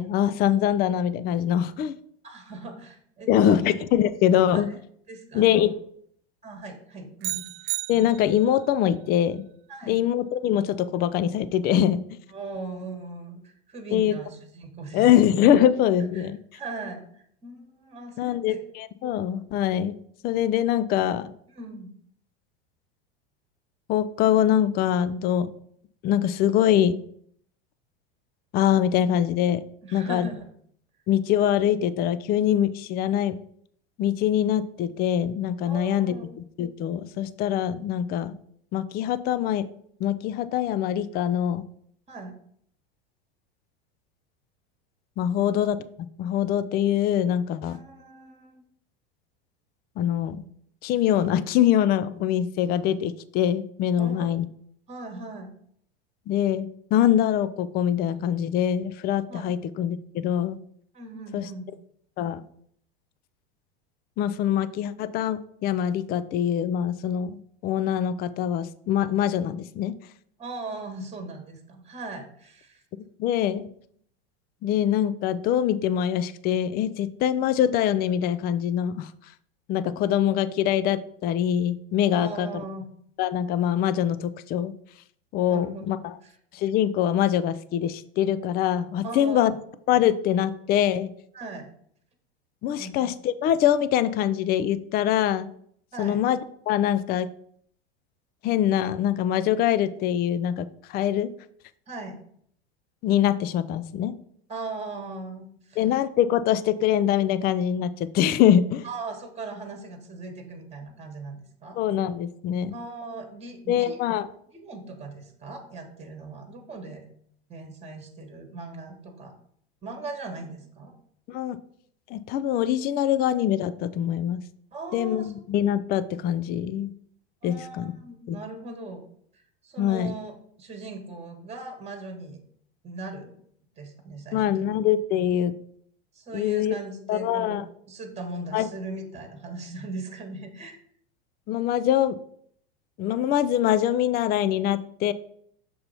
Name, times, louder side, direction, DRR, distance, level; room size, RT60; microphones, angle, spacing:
voice 1, 0.0-2.0 3.3-4.7 5.3-5.7 7.9-9.4 9.9-12.0 13.9-14.1 14.9-16.4 18.2-19.9 20.2-21.3 23.9-25.5 26.0-27.0 28.5-29.6 29.9-30.3 31.1-33.4 34.0-36.1 36.6-38.3 38.7-39.6 40.0-41.6 45.2-45.8 46.2-47.8 50.0-50.4 50.8-54.5 56.3-60.6 61.3-61.5 62.2-62.4 64.2-69.9 73.2-73.7 74.6-79.1 79.7-82.5 83.2-84.7 85.3-86.1 86.5-89.5 89.9-91.1 92.6-95.5 96.0-96.4 96.7-97.3 98.4-101.3 103.0-104.1 105.8-108.8 111.8-112.7 113.7-114.2 121.3-121.6 122.1-124.4 124.9-126.9 127.4-127.9 128.3-128.4 129.8-130.1 134.3-135.5 136.3-136.8 137.1-137.7 138.5-138.7 141.5-142.2 143.0-145.1, left 10 dB, 30° left, 14 dB, 0.4 m, -23 dB
voice 2, 2.2-3.7 4.5-4.7 5.1-5.7 6.4-7.5 9.7-10.0 12.3-15.2 16.1-16.3 16.5-18.6 21.5-21.9 29.8-30.5 35.6-36.3 42.1-42.4 45.3-45.5 47.6-48.6 54.0-54.4 54.9-55.5 59.3-59.5 60.9-61.7 70.4-72.8 73.4-73.5 82.1-82.9 85.5-86.4 89.0-89.6 91.3-91.7 92.8-93.1 95.9-96.2 101.9-102.2 104.5-105.9 108.8-111.8 112.7-114.0 114.5-117.1 117.5-119.3 119.8-120.9 124.7-125.4 127.4-129.0 129.3-132.4 132.8-133.3 133.8-134.8 136.1-140.8, right 3 dB, 20° right, 5 dB, 1.3 m, -39 dB
sound 1, 7.2-8.6, right 19 dB, 75° right, 0.5 m, -33 dB
6.9 x 2.8 x 5.4 m, 0.65 s
hypercardioid pair, 105°, 30 cm